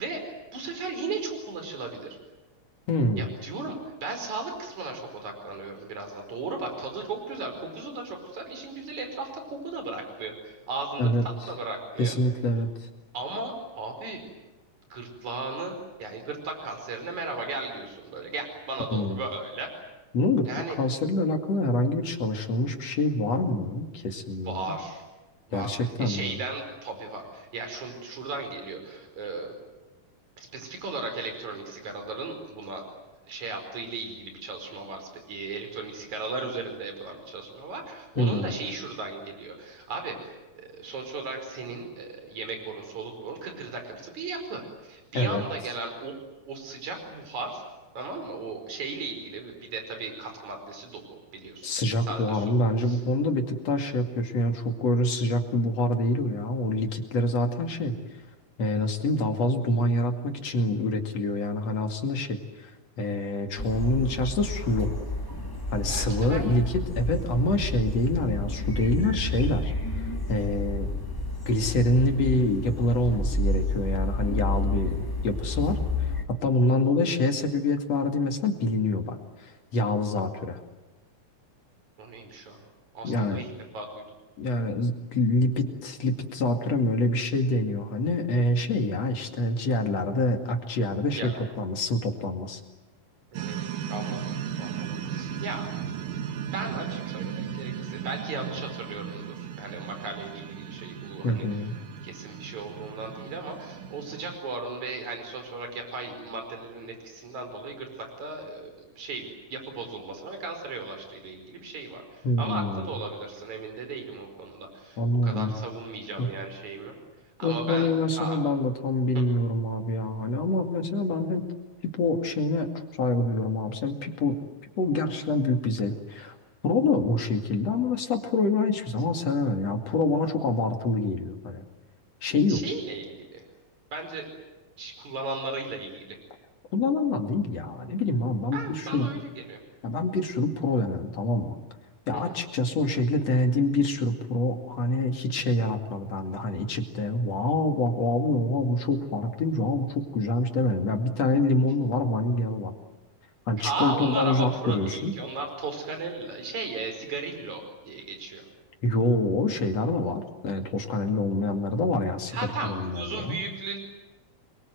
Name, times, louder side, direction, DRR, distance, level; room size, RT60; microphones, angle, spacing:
voice 1, 0.0-2.2 3.2-12.2 13.1-14.2 14.9-19.7 20.5-20.8 24.5-25.0 25.5-29.5 30.4-32.8 33.3-46.1 46.5-47.6 47.9-51.0 51.3-51.7 52.1-52.5 52.8-53.0 65.9-66.5 82.0-82.6 82.9-84.0 91.2-91.4 93.3-93.6 93.9-95.7 96.4-117.0 117.4-118.5 132.5-133.4 133.9-134.3 134.8-136.2 138.5-139.6 142.1-142.4 153.6-158.4 162.3-163.8, right 3 dB, 65° right, 5 dB, 6.2 m, -36 dB
voice 2, 2.9-3.3 11.0-11.2 12.0-12.9 18.9-19.2 20.1-20.5 20.8-24.6 25.5-26.4 38.2-38.6 45.1-45.4 51.6-58.0 58.6-62.7 63.0-64.9 65.7-70.9 71.5-80.6 83.0-83.4 84.4-92.6 101.2-101.7 112.2-112.9 115.0-115.5 116.2-116.3 117.4-121.5 121.8-122.7 123.0-124.4 124.8-126.4 126.6-131.6 132.2-132.6 136.7-139.1 139.8-141.6 142.1-152.7 153.5-155.2 158.8-163.4, left 2 dB, 55° left, 5 dB, 3.4 m, -26 dB
sound 1, 63.6-76.2, left 1 dB, 5° left, 2.2 m, -30 dB
sound 2, 93.3-104.4, right 8 dB, 80° right, 2.9 m, -36 dB
28.5 x 23.0 x 8.0 m, 1.1 s
omnidirectional pair, 3.6 m